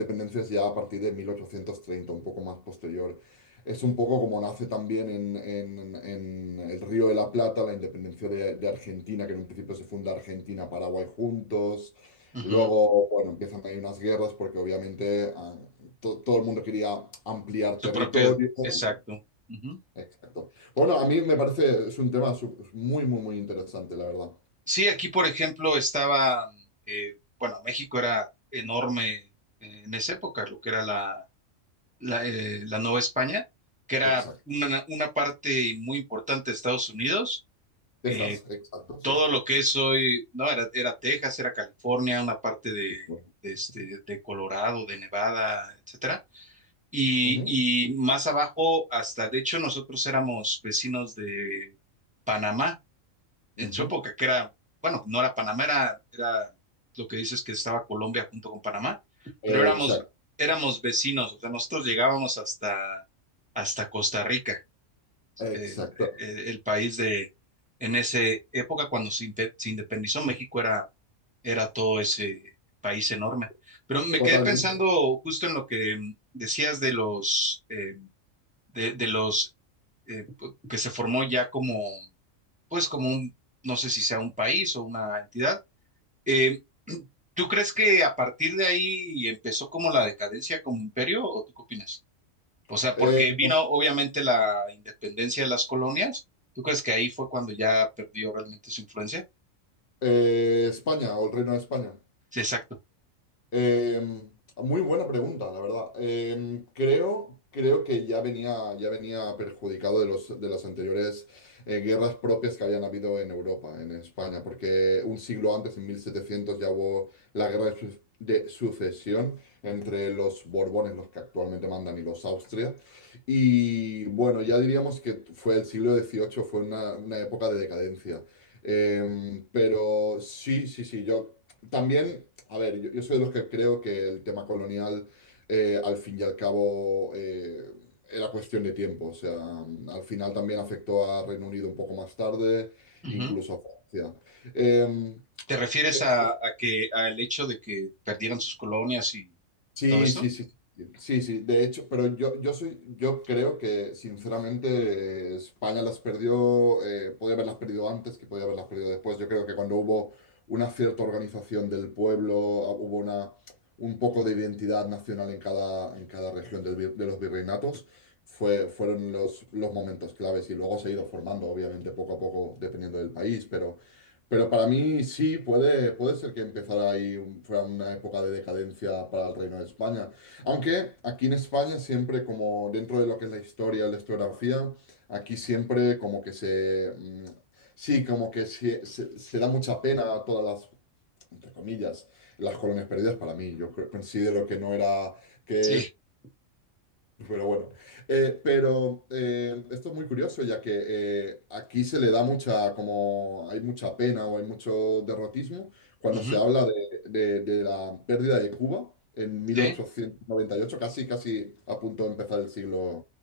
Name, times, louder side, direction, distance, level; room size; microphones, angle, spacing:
voice 1, 0.0-3.2 3.7-11.9 12.4-18.9 20.0-20.1 20.3-24.3 38.0-39.2 43.1-43.2 43.7-43.8 47.2-47.5 53.6-53.9 59.4-60.0 65.4-66.1 74.2-74.7 93.0-93.5 100.0-102.0 103.5-104.3 104.6-128.3 128.6-131.3 131.7-135.1 135.5-137.8 138.1-142.7 143.1-145.2 149.8-150.4 150.8-160.1 160.5-163.3 163.8-167.8 168.4-173.8 174.3-184.8 185.1-187.4 187.8-190.7 191.3-192.0 192.4-195.8 197.2-205.7 206.0-208.9 209.2-213.0, left 2 dB, 55° left, 0.8 m, -28 dB
voice 2, 12.3-12.7 17.9-18.3 18.6-19.2 19.5-19.8 24.7-26.5 26.9-27.1 27.4-28.3 28.5-29.2 29.6-31.2 32.0-33.4 33.9-37.4 38.1-38.4 39.0-43.1 43.4-46.5 46.9-51.7 52.3-52.8 53.6-54.5 54.8-56.5 56.9-59.0 59.5-60.0 60.4-63.0 63.5-64.6 65.4-67.3 67.8-70.8 71.4-72.4 72.8-78.1 78.7-79.5 80.1-82.1 82.7-83.3 83.6-85.6 86.3-86.6 86.9-87.0 87.4-91.4 91.7-92.0 92.7-94.8 95.0-96.2 96.6-97.9 98.1-99.2 102.3-102.6 143.0-143.3 145.5-149.2 149.9-150.2 195.6-195.9 206.1-206.4 209.5-209.7, equal, 10° right, 0.6 m, -27 dB
2.6 x 2.2 x 2.9 m
omnidirectional pair, 1.4 m